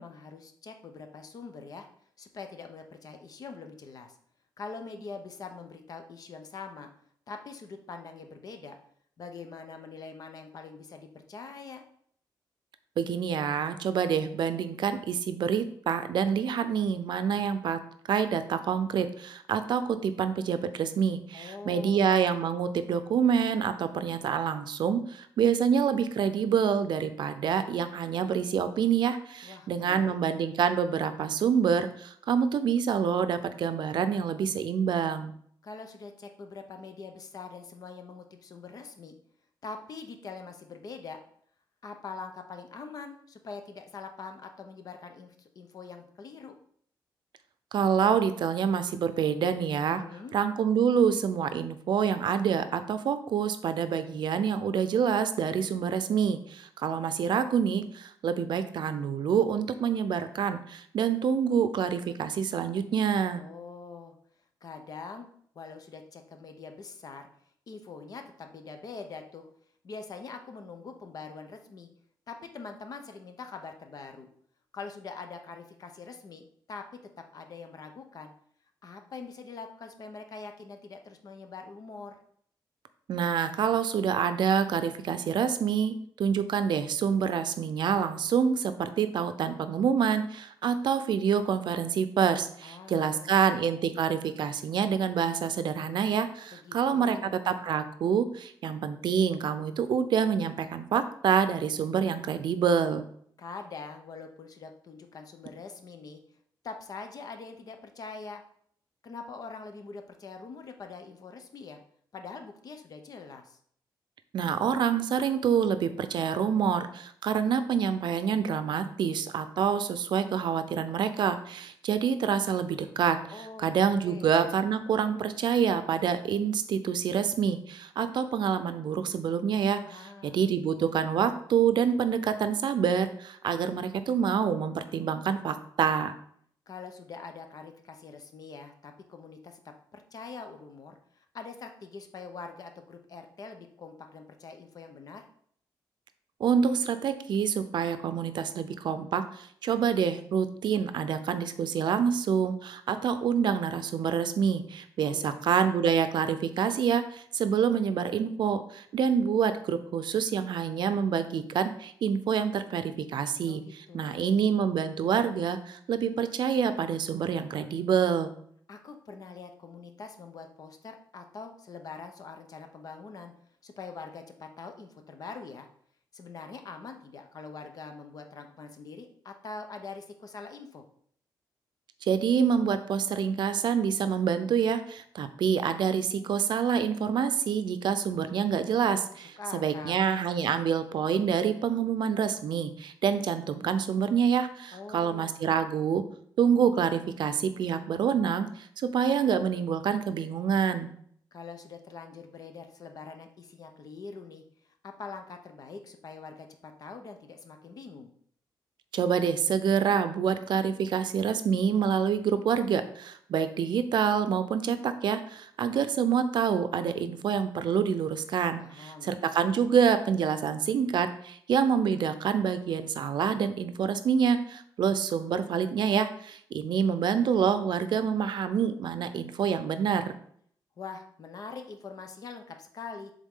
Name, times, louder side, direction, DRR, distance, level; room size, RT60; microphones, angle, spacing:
voice 1, 0.0-1.9 2.2-4.2 4.6-6.9 7.3-8.8 9.2-11.8 21.3-22.1 29.4-30.2 35.6-39.1 39.6-41.2 41.8-46.5 49.9-50.3 63.3-64.1 64.6-65.3 65.5-67.3 67.7-69.5 69.8-71.9 72.3-74.3 74.7-76.8 77.2-78.3 78.8-82.2 92.6-93.4 96.5-97.3 103.4-106.2 106.6-108.4 109.0-111.8 112.1-113.6 123.3-124.3 129.8-130.5 136.7-145.2 155.0-155.4 163.5-164.3 168.7-173.3 173.6-175.7 176.1-180.8 189.4-190.0 194.7-195.4 201.3-204.4 204.8-208.1 218.6-219.1 230.8-233.1, left 4 dB, 50° left, 6 dB, 0.7 m, -44 dB
voice 2, 13.0-17.8 18.1-35.3 47.7-50.0 50.3-63.4 83.1-103.0 114.3-123.2 123.6-136.2 146.4-168.3 182.0-196.0 196.4-200.9 208.9-230.1, right 7 dB, 70° right, 11 dB, 0.5 m, -27 dB
7.3 x 3.6 x 3.6 m, 0.63 s
wide cardioid pair, 160°, 8 cm